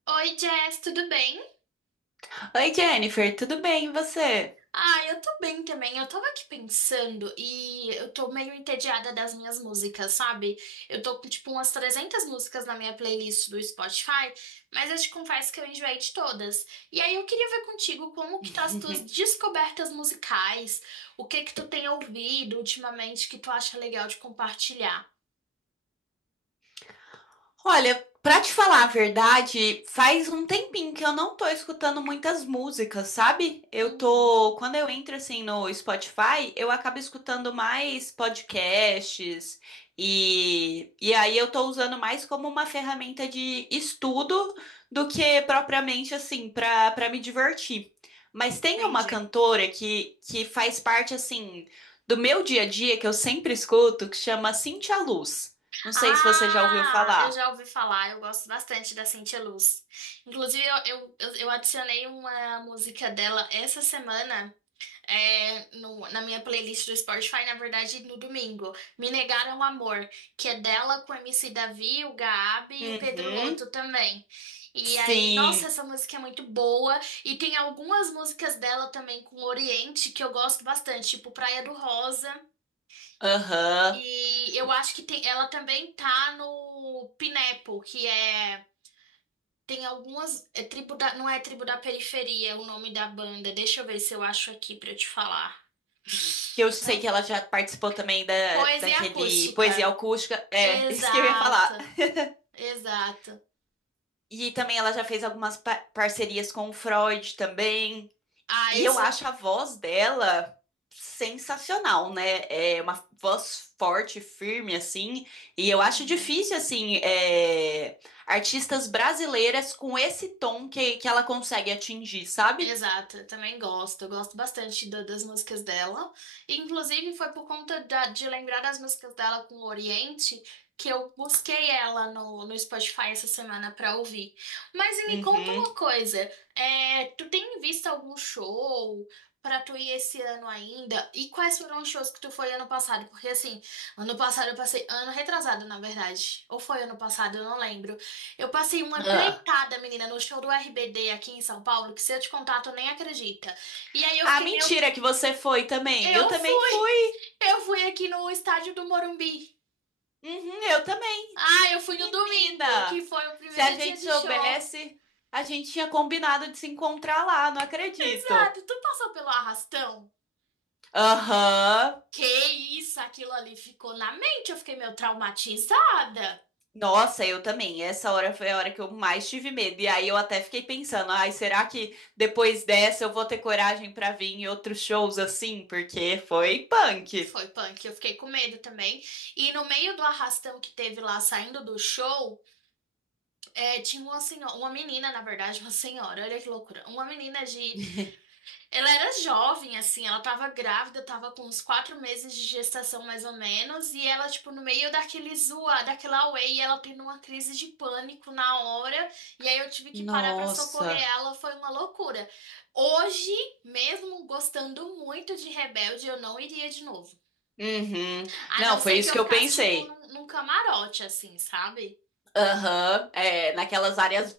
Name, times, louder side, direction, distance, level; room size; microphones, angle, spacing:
voice 1, 0.1-1.5 4.7-25.0 33.8-34.1 48.8-49.2 55.7-64.5 64.8-82.4 82.9-83.1 83.9-88.6 89.7-95.6 96.0-97.0 98.5-99.8 100.6-101.8 102.6-103.4 108.5-109.2 122.6-137.1 137.3-154.7 156.0-156.8 157.2-159.5 161.4-164.6 168.0-170.1 172.1-176.4 187.3-192.3 193.5-198.2 198.5-217.1 218.3-221.9, right 6 dB, 90° right, 0.4 m, -29 dB
voice 2, 2.3-4.5 18.4-19.0 27.1-27.2 27.6-28.0 28.2-47.8 48.3-55.5 55.8-57.3 72.8-73.6 75.1-75.6 83.2-84.0 96.6-98.7 99.0-101.7 102.0-102.3 104.3-108.0 108.7-110.4 111.0-113.0 113.2-122.7 135.1-135.6 149.0-149.3 154.2-157.1 160.2-161.4 162.3-162.9 163.6-164.9 165.3-168.4 170.9-171.9 176.8-187.3 197.7-198.1 209.9-211.0 217.6-219.8 222.3-224.3, equal, ahead, 0.4 m, -26 dB
3.0 x 2.1 x 2.6 m
head